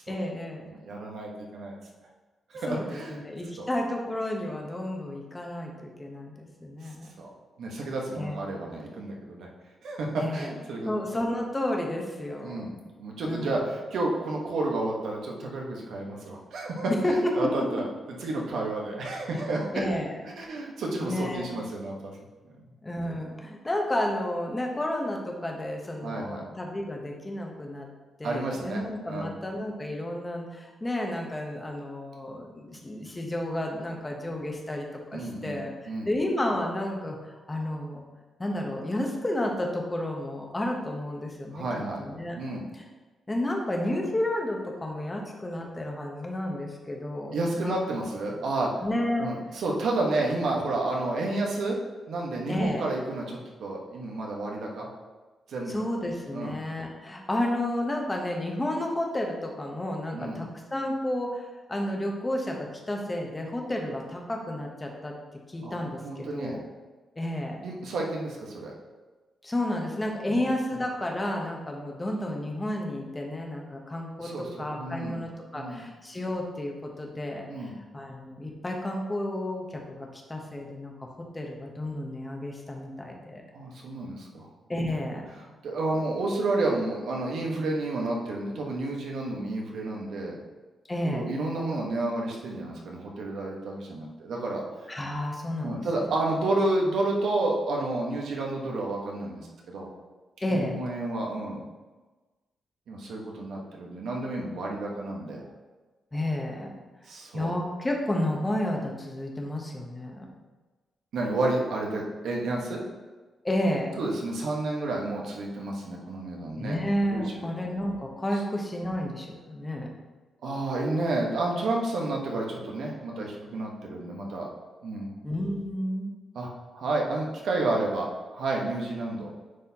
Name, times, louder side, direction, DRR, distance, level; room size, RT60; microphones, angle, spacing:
voice 1, 0.1-0.7 2.7-7.1 8.1-8.4 10.1-10.5 10.9-12.7 13.2-13.6 17.0-17.7 19.7-20.2 21.0-21.5 22.8-27.9 28.2-37.2 37.5-38.0 38.4-42.4 42.7-42.8 43.3-47.8 48.8-49.3 52.5-52.8 55.7-65.1 65.5-66.6 67.2-67.6 69.4-81.1 81.3-83.4 84.7-85.2 90.9-91.3 94.9-96.1 100.4-100.8 106.1-106.8 107.3-110.2 113.4-114.0 116.6-119.9 125.2-126.1, left 1 dB, 15° left, 1 dB, 0.8 m, -31 dB
voice 2, 0.7-1.8 2.5-3.2 3.6-3.7 7.2-7.3 7.6-9.5 9.8-10.9 12.4-12.7 13.0-16.9 17.3-17.9 18.2-19.8 20.4-22.1 22.5-22.6 26.0-26.4 28.2-29.3 35.1-36.1 41.5-42.0 42.4-42.6 47.3-48.7 49.2-51.8 52.1-54.9 55.5-55.8 56.3-56.6 60.1-60.4 65.6-66.6 67.6-68.7 70.2-70.3 74.2-74.5 74.7-75.2 75.5-75.8 77.5-77.7 83.5-84.5 84.7-84.9 85.6-90.4 91.0-94.6 95.6-99.9 100.5-101.6 102.9-105.4 107.0-107.5 111.1-112.8 114.0-116.8 117.1-117.5 120.4-124.5 124.8-125.1 126.3-129.3, right 2 dB, 70° right, -1 dB, 1.2 m, -31 dB
9.8 x 4.2 x 2.9 m, 1.3 s
wide cardioid pair, 175°, 0 cm